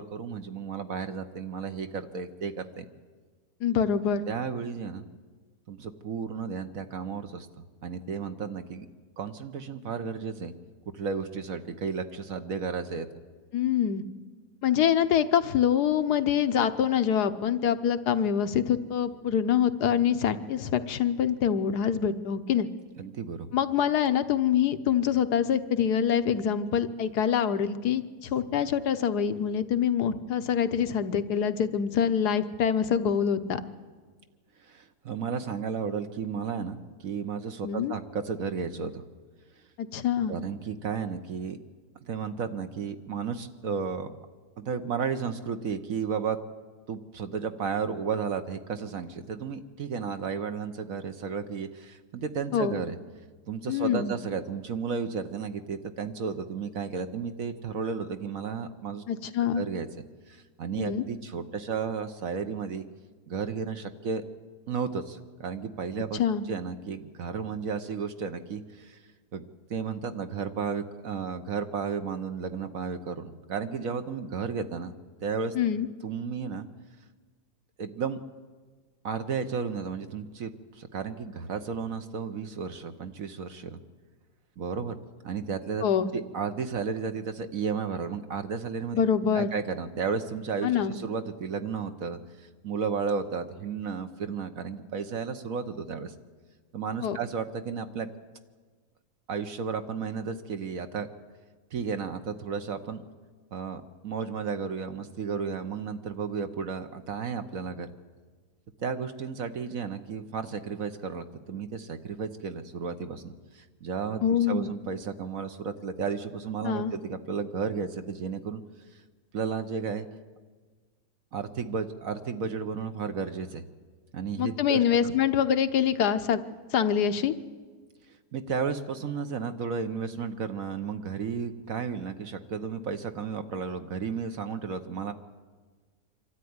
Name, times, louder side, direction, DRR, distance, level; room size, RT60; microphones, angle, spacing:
voice 1, 0.0-2.9 4.3-5.1 5.7-8.9 9.2-10.5 10.9-13.1 23.0-23.5 34.6-39.0 40.3-41.6 42.0-44.2 44.6-46.4 46.9-53.0 53.5-59.0 59.5-59.9 60.3-62.9 63.3-64.2 64.7-66.2 66.5-69.0 69.3-69.4 69.7-74.9 75.2-75.5 76.0-76.7 77.8-78.2 79.0-83.8 84.6-84.9 85.2-85.8 86.1-89.0 89.3-96.1 96.7-98.1 99.3-101.1 101.7-103.0 103.5-107.9 108.8-118.6 119.3-120.1 121.3-123.6 124.1-125.1 128.3-135.1, right 6 dB, 60° right, 8 dB, 1.3 m, -33 dB
voice 2, 3.6-4.2 13.5-14.0 14.6-22.7 23.5-33.6 37.6-37.9 39.8-40.4 52.5-52.8 53.7-54.2 59.1-59.6 60.8-61.0 66.1-66.4 75.5-75.9 85.8-86.1 88.9-89.5 90.6-90.9 97.0-97.2 114.2-114.7 116.6-116.9 124.4-126.4 126.7-127.3, left 8 dB, 75° left, 10 dB, 1.4 m, -25 dB
24.5 x 13.0 x 9.5 m, 1.5 s
omnidirectional pair, 1.8 m